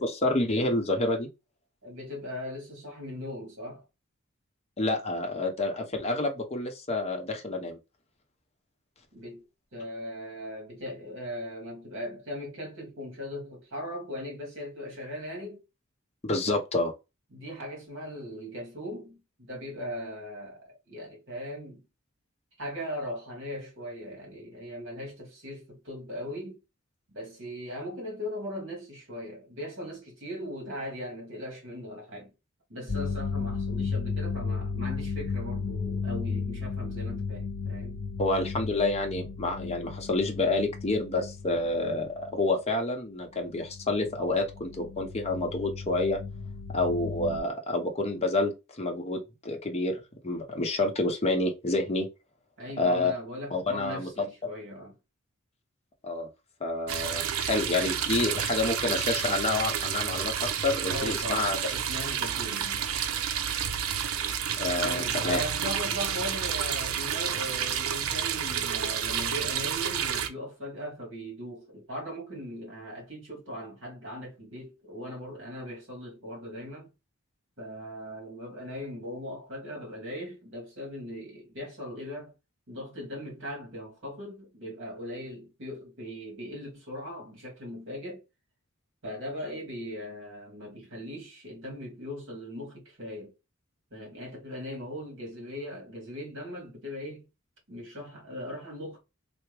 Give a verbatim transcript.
فسر لي ايه الظاهرة دي؟ بتبقى لسه صاحي من النوم صح؟ لا. آه، ده في الأغلب بكون لسه داخل أنام. بت... آه، بت... آه، ما بتبقى بتعمل كتف ومش قادر تتحرك وعينيك بس هي بتبقى شغالة يعني. بالظبط اه. دي حاجة اسمها الجاثوم، ده بيبقى يعني فاهم، حاجة روحانية شوية يعني، هي ملهاش تفسير في الطب قوي، بس يعني ممكن نعتبرها مرض نفسي شوية، بيحصل ناس كتير وده عادي يعني، ما تقلقش منه ولا حاجة. بس أنا الصراحة ما حصليش قبل كده، فما ما عنديش فكرة برضه قوي، مش هفهم زي ما أنت فاهم فاهم. هو الحمد لله يعني مع يعني ما حصليش بقالي كتير، بس آه، هو فعلا كان بيحصل لي في أوقات كنت بكون فيها مضغوط شوية، أو آه، أو بكون بذلت مجهود كبير، م- مش شرط جسماني، ذهني. أيوة آه، أنا بقول لك حوار وأنا نفسي مطبق. شوية أه. اه ف حلو يعني، دي حاجة ممكن أسيرش عنها وأعرف عنها معلومات أكتر. قلت لي خالص اسمها أه، اسمها الجاثوم. آه، يعني تمام. هي اسمها بتطلع حوار آه، دماغ- آه، الإنسان آه، لما بيبقى نايم بيقف فجأة فبيدوخ. الحوار ده ممكن آه، أكيد شفته عند حد عندك في البيت، وأنا برضه أنا بيحصل لي الحوار ده دايما. فلما ببقى نايم بقوم أقف فجأة ببقى دايخ، ده بسبب إن بيحصل إيه بقى؟ ضغط الدم بتاعك بينخفض، بيبقى قليل، بي- بي- بيقل بسرعة بشكل مفاجئ. فده بقى إيه بي آه، ما بيخليش الدم بيوصل للمخ كفاية. فاهم؟ يعني انت بتبقى نايم اهو، الجاذبيه جاذبيه دمك بتبقى ايه، مش راح راح المخ.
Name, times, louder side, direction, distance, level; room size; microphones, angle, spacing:
voice 1, 0.0-1.3 4.8-7.8 16.2-16.9 38.2-46.2 46.7-48.5 48.8-50.0 50.2-52.1 52.8-53.1 53.5-54.3 56.0-56.3 56.6-61.7 64.6-65.4, left 2 dB, 30° left, 0.7 m, -28 dB
voice 2, 1.8-3.8 9.1-9.5 9.7-15.6 17.3-21.8 22.6-26.6 27.1-32.3 32.7-38.0 52.6-54.9 60.9-62.9 64.8-76.9 77.6-82.3 82.7-88.2 89.0-93.3 93.9-97.3 97.7-99.0, equal, 60° right, 1.7 m, -39 dB
sound 1, 32.9-42.6 43.5-47.4, left 5 dB, 75° left, 0.6 m, -34 dB
sound 2, 56.9-70.3, right 8 dB, 85° right, 0.4 m, -30 dB
3.4 x 2.0 x 3.2 m
head